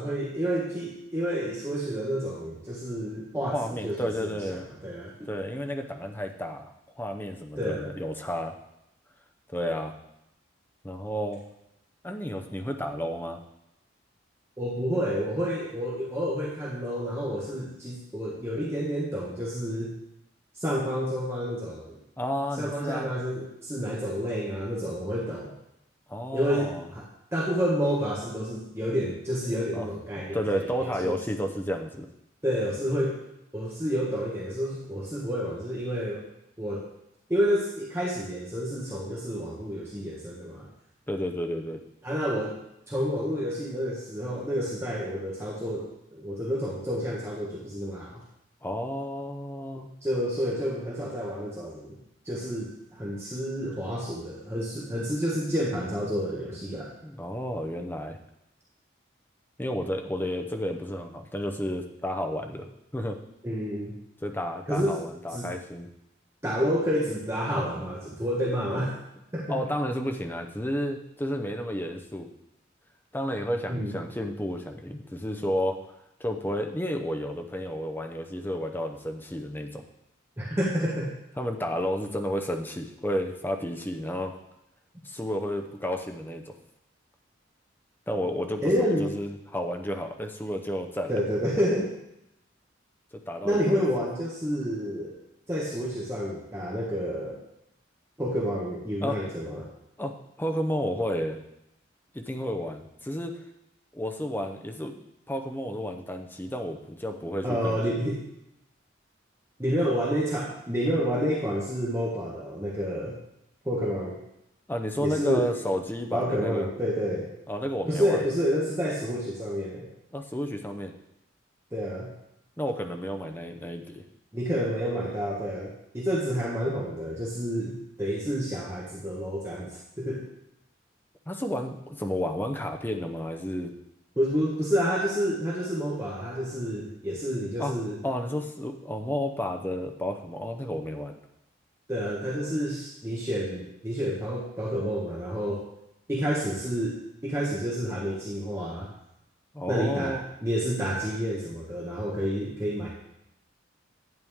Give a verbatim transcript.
会因为因为 Switch 的那种就是画面，对对对对啊，对，因为那个档案太大，画面什么的有差，对啊。然后，啊，你有你会打 L O 吗？我不会，我会我偶尔会看 L O， 然后我是其我有一点点懂，就是上方中方那种啊，上方下方是是哪种类啊那种我会懂，因为哦，大部分 M O B A 是都是有点就是有点那种哦，概念对对在里面，，Dota 所以游戏都是这样子。对，我是会，我是有懂一点，是我是不会玩，就是因为我因为那是开始衍生是从就是网络游戏衍生的嘛，对对对对对，啊，那我从网络游戏那个时候那个时代，我的操作，我的那种纵向操作就不是那么好，哦，就所以就很少在玩那种就是很吃滑鼠的，很吃很吃就是键盘操作的游戏啦。哦，原来，因为我的我的也这个也不是很好，但就是打好玩的，嗯，就打可是打好玩，打开只心。打 L O 可以只打好玩吗？只不会被骂吗？哦，当然是不行啊，只是就是没那么严肃。当然也会想想嗯进步，想赢，只是说就不会，因为我有的朋友我玩游戏是会玩到很生气的那种，他们打 L O 是真的会生气，会发脾气，然后输了会不高兴的那种。但我我就不哎，是，我就是那你好玩就好，哎，输了就赞了，对对对，就打到那你会玩就是在 Switch 上打那个 Pokemon 啊 Unite 吗？哦，Pokemon 我会耶，一定会玩，只是我是玩也是 Pokemon 我是玩单机，但我比较不会去跟呃，你人。你你没有玩那场，你没有玩那款是 M O B A 的哦那个 Pokemon 啊，你说也那个手是机版的那个，宝可梦，对对，啊，那个我不是欸没玩，不是，那是在 Switch 上面欸，啊，Switch 上面，对啊，那我可能没有买那一那一碟。你可能没有买到，对啊，一阵子还蛮红的，就是等于是小孩子的 L O 这样子。他是玩怎么玩？玩卡片的吗？还是不不不是啊，它就是它就是 M O B A，它就是也是你就哦哦，是你说是哦 M O B A 的宝可梦哦，那个我没玩。对啊，它就是你选你选宝宝可梦嘛，然后一开始是一开始就是还没进化啊，那你打哦你也是打经验什么的，然后可以可以买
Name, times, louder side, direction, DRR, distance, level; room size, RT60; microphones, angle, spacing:
voice 1, 0.0-5.3 7.6-7.9 14.6-19.9 20.5-22.0 22.5-25.5 26.3-31.2 32.4-33.2 33.5-36.2 36.6-36.8 37.3-40.7 42.0-42.5 42.9-48.2 50.0-52.0 52.2-56.9 63.4-63.9 64.7-65.0 65.3-65.5 66.4-69.0 69.3-69.6 73.7-73.9 80.4-81.1 88.6-89.1 91.1-91.9 93.4-95.2 95.5-97.4 98.2-99.7 107.4-108.2 109.6-113.1 113.6-114.1 115.0-115.5 116.1-117.3 117.8-119.9 121.7-122.1 124.3-130.3 134.2-138.0 141.9-145.7 146.1-148.9 149.7-152.9, equal, 15° right, -5 dB, 1.3 m, -29 dB
voice 2, 3.5-4.7 5.3-8.6 9.5-9.9 10.8-11.4 12.0-13.4 22.2-23.1 26.1-26.9 29.7-29.9 30.3-32.1 41.1-41.8 48.6-49.9 57.0-58.2 59.6-62.7 62.9-63.2 64.2-65.9 69.5-72.3 73.1-75.8 76.2-79.8 81.4-84.4 85.0-86.5 88.1-91.1 93.1-93.9 99.0-99.2 100.0-101.4 102.1-103.4 103.9-107.8 109.8-109.9 114.7-116.7 117.5-118.2 120.1-120.9 122.6-124.0 131.3-133.7 137.6-137.7 138.0-141.1 149.5-150.2, equal, 10° left, 4 dB, 0.7 m, -31 dB
11.0 x 8.8 x 3.6 m, 0.83 s
head